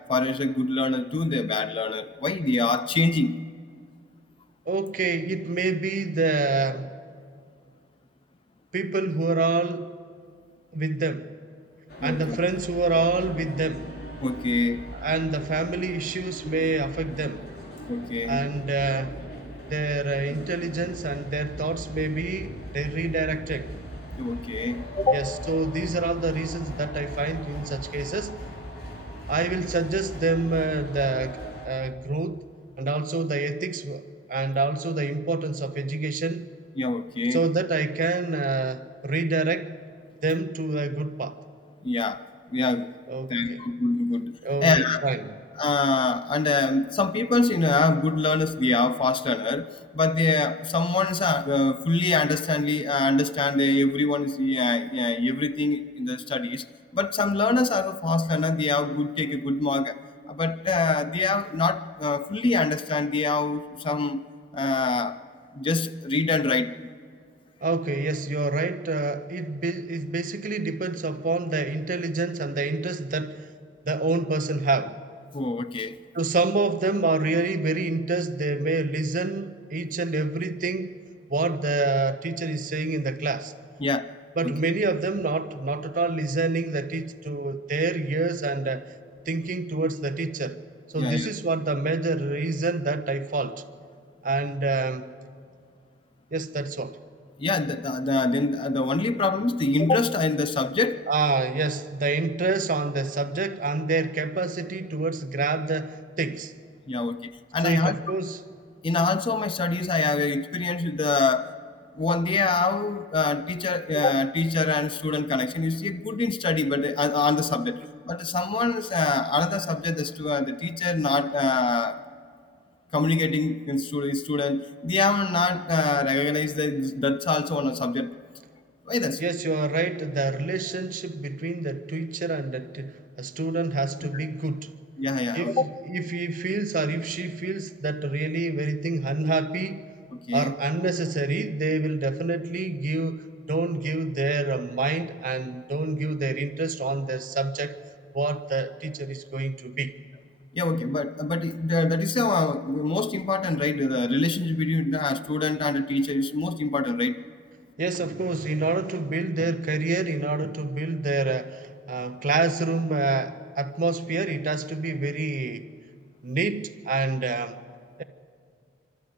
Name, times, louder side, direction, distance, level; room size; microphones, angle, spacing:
voice 1, 0.1-3.4 12.0-12.4 14.2-14.8 17.9-18.4 24.1-25.3 36.8-37.4 41.8-42.2 42.5-42.9 43.3-44.4 44.6-45.0 45.6-49.7 49.9-56.6 56.9-59.9 60.3-64.2 64.5-65.2 65.5-66.7 75.3-76.0 83.8-84.1 84.4-84.5 91.0-91.3 97.4-101.1 106.9-108.0 108.8-111.5 111.9-122.0 122.9-128.1 128.9-129.3 134.0-134.1 135.0-135.6 140.3-140.5 150.5-157.2, left 3 dB, 30° left, 0.4 m, -25 dB
voice 2, 4.7-6.9 8.7-10.0 10.7-11.3 12.0-13.9 14.9-17.5 18.2-19.2 19.7-23.7 25.1-28.4 29.3-32.4 32.8-36.5 37.3-39.8 40.2-41.4 43.1-43.6 44.4-45.3 67.6-73.5 73.9-75.0 76.1-80.9 81.3-83.5 84.4-88.9 89.3-90.6 90.9-93.6 94.2-95.1 96.3-97.0 101.1-106.5 107.6-108.4 129.2-134.7 135.3-139.8 140.3-147.8 148.1-149.9 157.8-165.7 166.2-167.6, right 3 dB, 45° right, 0.7 m, -27 dB
sound 1, 11.9-31.7, equal, 55° left, 3.2 m, -39 dB
27.5 x 13.0 x 7.9 m
head